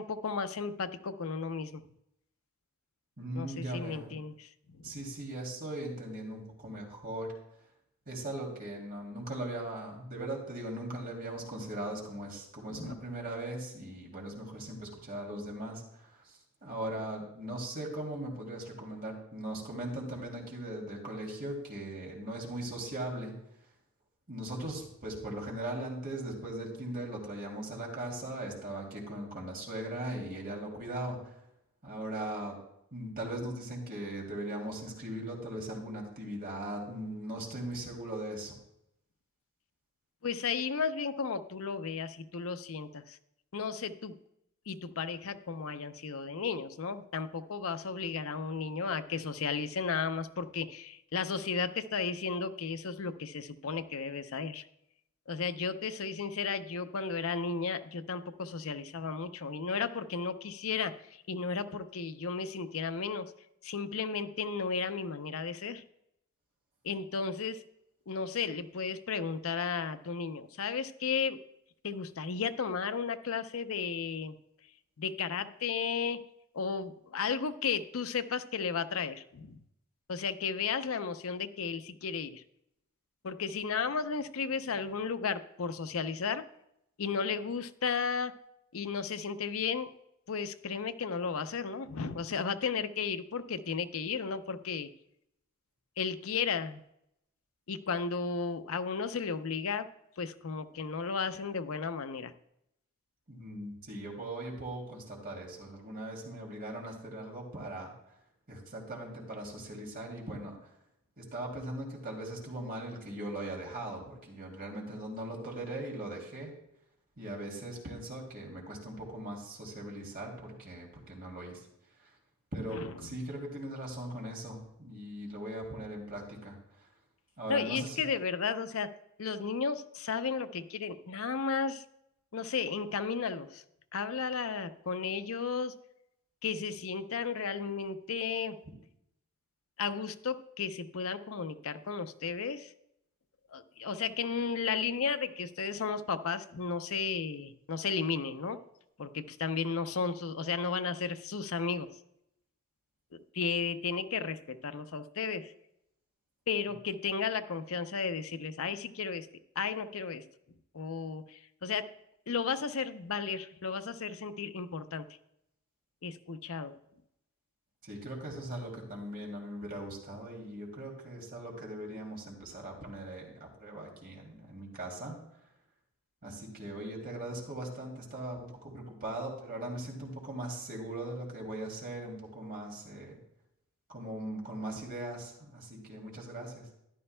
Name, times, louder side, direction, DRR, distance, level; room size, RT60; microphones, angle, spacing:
voice 1, 0.0-1.8 3.3-4.5 4.8-5.0 12.7-12.9 40.2-43.2 43.5-44.1 44.7-54.6 55.3-63.3 63.6-65.8 66.8-67.6 68.1-71.4 71.8-74.4 75.0-76.2 76.5-79.6 80.1-82.4 83.2-86.4 87.0-88.3 88.7-89.9 90.3-94.9 96.0-96.8 97.7-99.9 100.2-102.3 122.7-122.9 127.5-128.9 129.2-131.8 132.3-133.6 133.9-135.7 136.4-138.6 139.8-142.7 143.5-148.6 149.0-151.9 153.3-155.5 156.5-159.3 159.6-160.2 160.7-161.9 162.3-165.1 166.0-166.8, left 5 dB, 80° left, 10 dB, 0.6 m, -34 dB
voice 2, 3.2-4.1 4.8-7.3 8.1-23.4 24.3-31.3 31.8-32.6 32.9-38.6 103.3-107.9 108.5-110.6 111.2-116.5 117.2-121.7 122.0-122.1 122.5-126.6 127.4-127.9 167.8-175.2 176.2-183.2 183.9-186.6, right 1 dB, 45° right, -1 dB, 2.7 m, -39 dB
14.0 x 11.0 x 2.2 m, 0.79 s
head